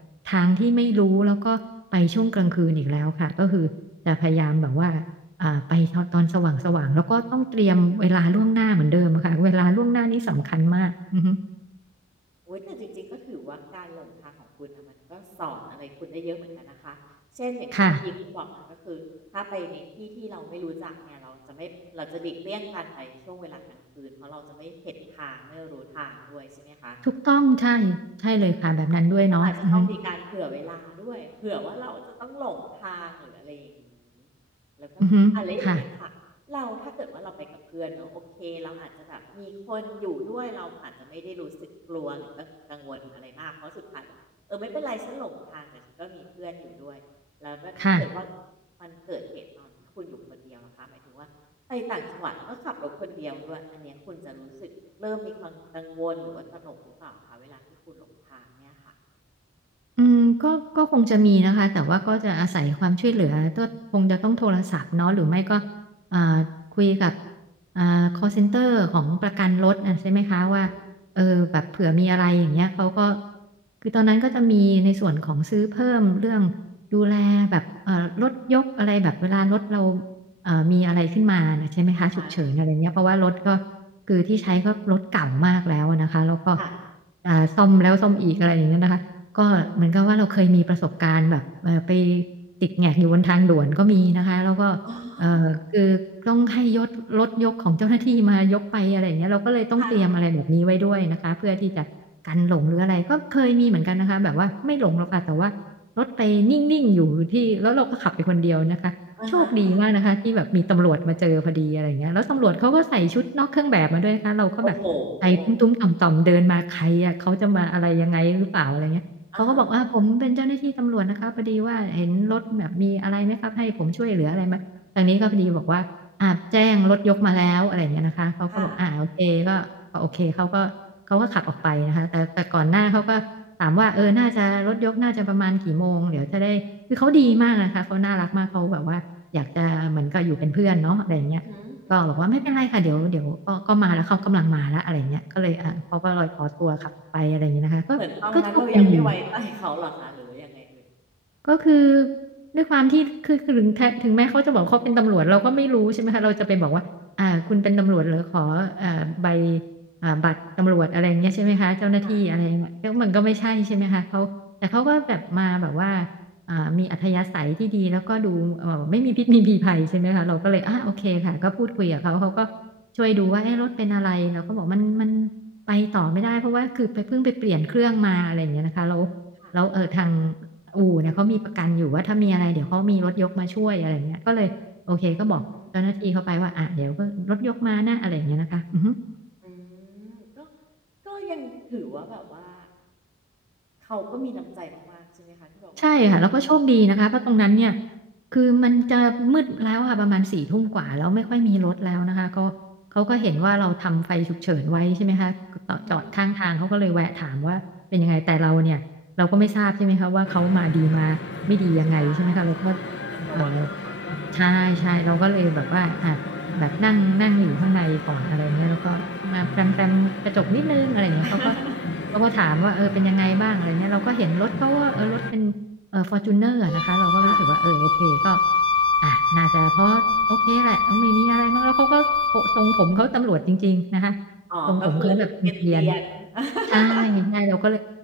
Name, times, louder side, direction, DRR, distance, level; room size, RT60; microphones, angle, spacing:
voice 1, 0.2-1.6 1.9-3.7 4.1-5.0 5.4-11.4 17.7-18.0 27.0-28.0 28.2-29.9 35.0-35.4 35.6-35.8 47.8-48.0 60.0-65.6 66.1-66.5 66.8-67.1 67.7-70.7 71.2-73.2 73.9-76.5 76.9-80.0 80.4-83.6 84.1-86.6 87.2-89.0 89.3-92.2 92.8-94.8 95.2-96.0 96.3-101.8 102.2-105.5 106.0-108.9 109.3-114.7 115.2-119.0 119.4-124.6 125.0-125.8 126.2-129.7 129.9-130.7 131.1-133.2 133.6-136.6 136.9-139.0 139.3-141.4 141.9-148.0 148.3-148.4 148.7-149.1 151.5-152.1 152.5-156.8 157.2-159.6 160.0-164.3 164.6-166.1 166.5-172.5 172.9-175.3 175.7-179.1 179.5-180.3 180.7-184.5 184.9-185.4 185.7-189.0 195.8-197.7 198.3-202.5 203.0-205.3 205.7-207.6 207.9-208.8 209.2-211.2 211.5-212.8 213.3-213.7 214.3-216.2 216.5-221.5 222.1-225.5 225.9-228.4 229.0-232.1 232.3-234.2 234.7-235.9 236.7-237.8, right 2 dB, 65° right, 9 dB, 0.9 m, -20 dB
voice 2, 12.5-17.0 17.3-19.0 19.3-27.0 29.4-33.7 34.8-35.0 35.3-36.1 36.5-37.3 37.7-41.5 41.9-44.0 44.5-45.7 46.0-47.0 47.4-47.7 48.0-48.2 48.8-49.7 50.0-51.3 51.7-54.7 55.0-57.6 57.9-58.0 58.3-58.8 70.4-70.8 81.9-82.4 86.6-86.7 89.5-90.1 94.8-95.4 99.7-100.1 109.2-109.8 114.6-115.5 119.3-119.7 128.5-128.8 141.4-142.1 148.0-150.8 162.0-162.2 179.4-179.5 185.3-185.7 189.4-190.5 191.0-192.7 193.8-196.3 205.7-206.1 212.0-213.6 213.8-214.4 221.2-222.2 227.2-227.4 234.5-235.2 235.4-237.1, right 2 dB, 20° right, -2 dB, 3.3 m, -35 dB
sound 1, 210.3-225.3, left 2 dB, 65° left, 1.4 m, -31 dB
Wind instrument woodwind instrument, 226.7-233.0, left 4 dB, 30° left, 1.0 m, -21 dB
29.0 x 20.5 x 8.5 m, 0.81 s
head